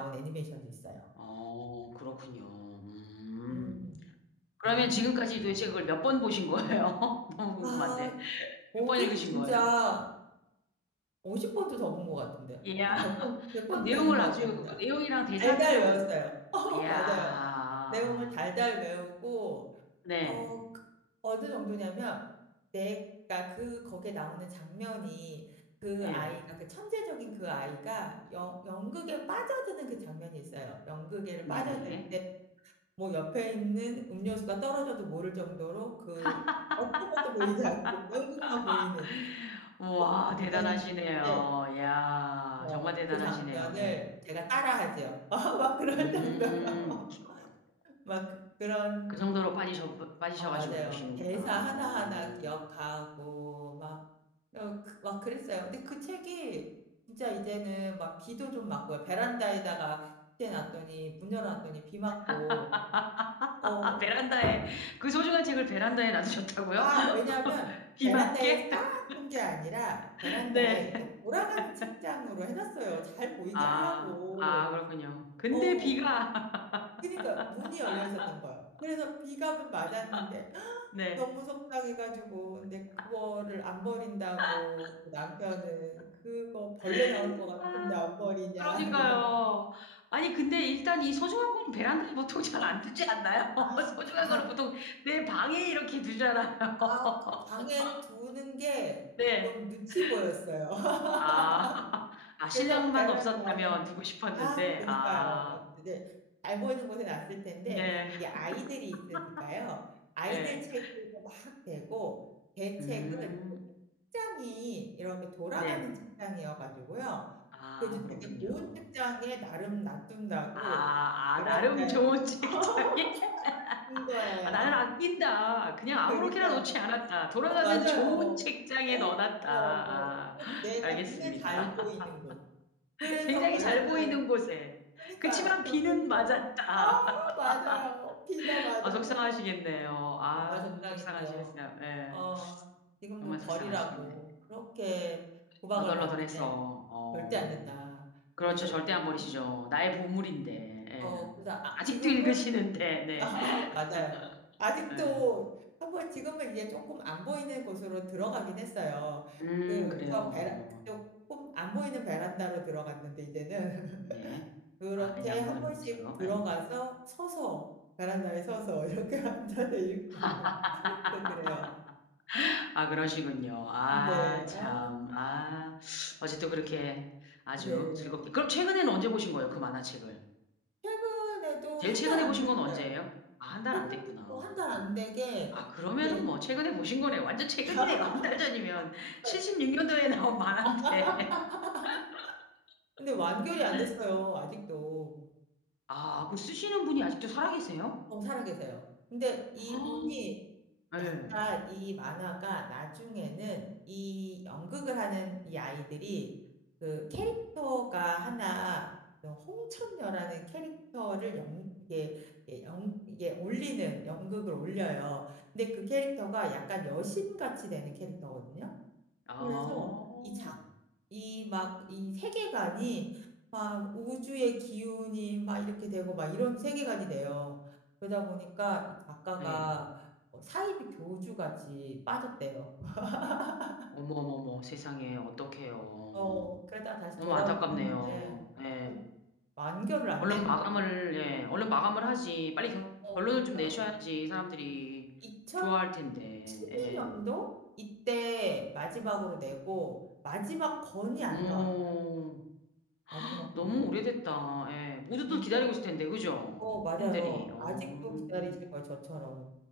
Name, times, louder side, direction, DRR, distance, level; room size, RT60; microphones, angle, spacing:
voice 1, 0.0-1.1 3.5-4.0 4.6-5.1 7.6-8.1 8.7-10.1 11.2-12.6 12.9-14.8 15.4-17.4 17.9-19.6 20.2-20.6 21.2-22.2 22.7-23.0 23.3-25.4 25.8-26.4 26.7-32.2 33.0-36.4 36.8-39.1 40.2-40.8 41.2-41.4 42.6-47.0 47.2-47.4 47.8-48.2 48.6-49.1 50.4-54.0 54.5-56.6 57.1-60.1 60.4-62.7 63.6-64.0 64.4-64.5 66.7-67.7 68.0-70.9 71.2-71.7 72.0-74.7 75.5-75.9 77.0-80.9 81.2-89.2 93.6-93.9 94.2-94.4 96.8-97.1 97.5-99.0 99.4-101.7 102.5-103.7 104.3-106.0 106.4-107.8 108.2-109.8 110.2-112.2 112.6-113.3 114.1-115.9 116.2-117.2 117.8-118.7 118.9-120.8 121.4-122.0 122.4-123.4 123.9-124.7 126.1-126.7 127.5-128.4 128.9-129.1 129.5-130.1 130.4-132.4 133.0-134.1 135.0-136.2 136.7-139.4 140.3-141.7 142.1-145.2 145.6-146.5 147.1-148.1 148.5-148.7 149.1-149.2 151.0-152.3 153.2-154.3 154.6-155.5 155.8-159.4 159.7-160.5 160.9-161.0 161.3-164.4 164.8-167.6 168.0-170.5 170.8-171.7 173.0-173.2 173.9-175.4 177.6-178.1 180.8-182.9 183.7-185.5 186.0-186.2 187.7-188.2 189.2-189.4 190.6-192.0 193.0-195.3 198.1-198.8 199.1-200.4 201.0-206.3 206.8-208.9 209.2-218.7 219.4-219.9 220.2-220.5 221.1-223.3 223.5-227.6 228.0-228.8 229.2-230.1 230.3-233.7 236.1-238.4 238.9-239.0 239.6-240.7 243.0-243.2 243.5-243.7 245.2-245.8 246.5-247.5 247.8-250.0 250.2-251.7 253.1-253.8 255.3-255.6 256.6-259.5, right 2 dB, 40° right, 4 dB, 0.5 m, -36 dB
voice 2, 1.2-3.8 4.6-8.6 8.9-9.6 12.6-13.3 13.7-16.0 16.7-18.3 20.0-20.5 26.0-26.3 31.5-32.0 36.2-36.8 37.2-37.3 38.4-44.0 46.0-46.9 47.4-47.5 49.1-52.5 62.3-67.1 68.0-68.6 70.2-70.8 73.5-76.4 76.7-76.8 77.8-78.3 80.1-80.2 80.9-81.2 84.4-84.9 86.8-88.1 88.6-97.4 97.8-98.0 99.2-99.5 99.9-100.2 101.2-101.7 102.2-105.6 107.7-108.3 109.1-109.2 110.3-110.9 112.8-113.6 115.6-115.8 117.6-118.0 118.3-118.8 120.6-122.5 123.0-123.1 123.6-123.8 124.1-131.7 133.0-136.9 137.5-137.8 138.4-142.5 143.2-144.1 145.8-147.6 148.4-151.3 151.8-153.7 154.9-155.1 159.4-160.8 164.1-164.4 165.0-166.4 170.2-171.3 171.6-171.7 172.3-180.2 181.8-183.1 183.4-184.4 185.5-191.0 191.8-192.3 193.7-193.9 195.9-197.9 199.7-200.2 200.9-201.3 219.3-220.6 229.4-229.7 233.9-236.5 237.2-239.0 240.2-245.0 245.6-247.1 251.3-252.4 253.1-256.6 257.0-258.6, left 4 dB, 85° left, 7 dB, 0.4 m, -33 dB
4.3 x 2.1 x 3.6 m, 0.84 s
head